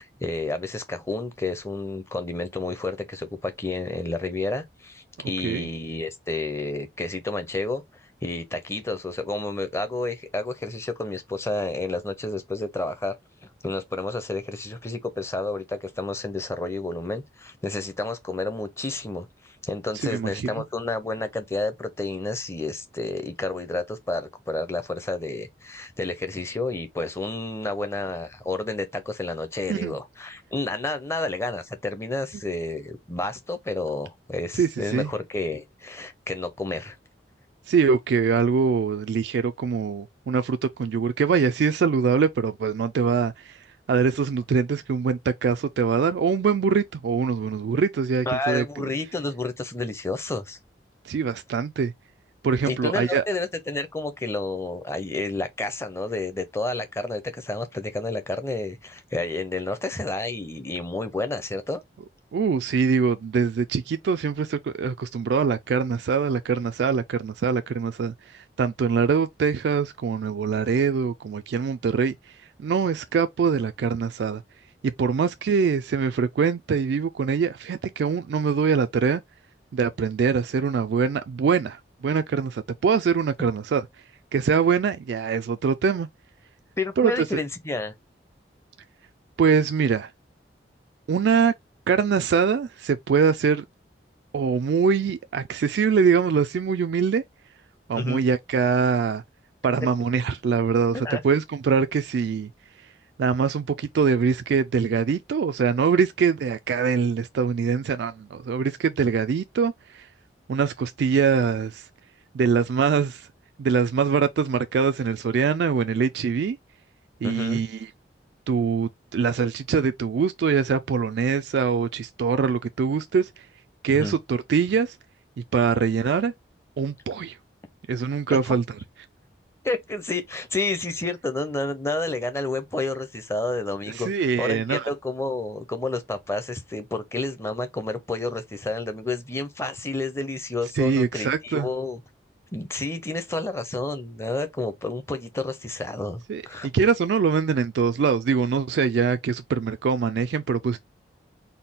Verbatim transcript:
eh, a veces cajún, que es un condimento muy fuerte que se ocupa aquí en, en la Riviera, Ok. y este quesito manchego y taquitos. O sea, como me hago, ej- hago ejercicio con mi esposa en las noches después de trabajar y nos ponemos a hacer ejercicio físico pesado ahorita que estamos en desarrollo y volumen, necesitamos comer muchísimo. Sí, me Entonces necesitamos imagino. una buena cantidad de proteínas y este y carbohidratos para recuperar la fuerza de, del ejercicio, y pues una buena orden de tacos en la noche, digo, na- na- nada le gana. O sea, terminas eh, vasto, pero Sí, es, sí, es sí. mejor que, que no comer. Sí, o que algo ligero como una fruta con yogur, que vaya, sí es saludable, pero pues no te va a dar esos nutrientes que un buen tacazo te va a dar, o un buen burrito, o unos buenos burritos, ya quién Ah, el sabe. qué- burrito, los burritos son deliciosos. Sí, bastante. Por Y tú ejemplo, en el allá, norte debes de tener como que lo, ahí en la casa, ¿no? De, de toda la carne, ahorita que estábamos platicando de la carne, eh, ahí en el norte se da y, y muy buena, ¿cierto? uh, sí, digo, desde chiquito siempre estoy aco- acostumbrado a la carne asada, la carne asada, la carne asada, la carne asada. Tanto en Laredo, Texas, como en Nuevo Laredo, como aquí en Monterrey, no escapo de la carne asada. Y por más que se me frecuenta y vivo con ella, fíjate que aún no me doy a la tarea de aprender a hacer una buena, buena, buena carne asada. Te puedo hacer una carne asada. Que sea buena, ya es otro tema. Pero ¿qué Pero la te sé, diferencia? pues mira, una carne asada se puede hacer o muy accesible, digámoslo así, muy humilde, o Ujú. muy acá para mamonear, la verdad. O sea, te Ah, puedes comprar que si nada más un poquito de brisket delgadito, o sea, no brisket de acá del estadounidense, no, no, no, o sea, brisket delgadito, unas costillas de las más, de las más baratas marcadas en el Soriana o en el H E B, ujú. y tu, la salchicha de tu gusto, ya sea polonesa o chistorra, lo que tú gustes, Ujú. queso, tortillas y para rellenar, un pollo. Eso nunca va a faltar. Sí, sí, sí, cierto, ¿no? Na- Nada le gana al buen pollo rostizado de domingo. Ahora Sí, no. entiendo cómo, cómo los papás, este, por qué les mama comer pollo rostizado el domingo. Es bien fácil, es delicioso, Sí, exacto. nutritivo. Sí, tienes toda la razón. Nada como pa- un pollito rostizado. Sí. Y quieras o no, lo venden en todos lados. Digo, no sé ya qué supermercado manejen, pero pues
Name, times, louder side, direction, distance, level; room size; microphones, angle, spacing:
voice 1, 0.0-7.8 8.2-13.2 13.6-37.0 48.3-50.6 52.6-61.8 86.8-87.9 98.0-98.2 101.0-101.2 117.2-117.6 123.9-124.1 128.3-128.6 129.6-142.0 142.5-146.7, left 2 dB, 15° left, 0.6 m, -30 dB
voice 2, 5.4-5.7 20.0-20.5 29.7-29.9 34.5-35.1 37.7-48.6 51.0-51.9 52.4-53.2 62.3-74.4 75.0-79.2 79.7-83.9 84.3-86.1 87.0-87.3 89.4-90.1 91.1-91.5 91.9-93.6 94.3-97.2 97.9-99.2 99.6-102.5 103.2-110.1 110.5-111.9 112.3-113.3 113.6-116.6 117.2-117.9 118.5-123.5 123.8-125.0 125.5-126.3 126.8-127.4 127.9-128.6 133.9-134.9 140.7-141.7 146.3-150.8, right 6 dB, 70° right, 0.3 m, -23 dB
4.1 x 2.2 x 3.5 m
head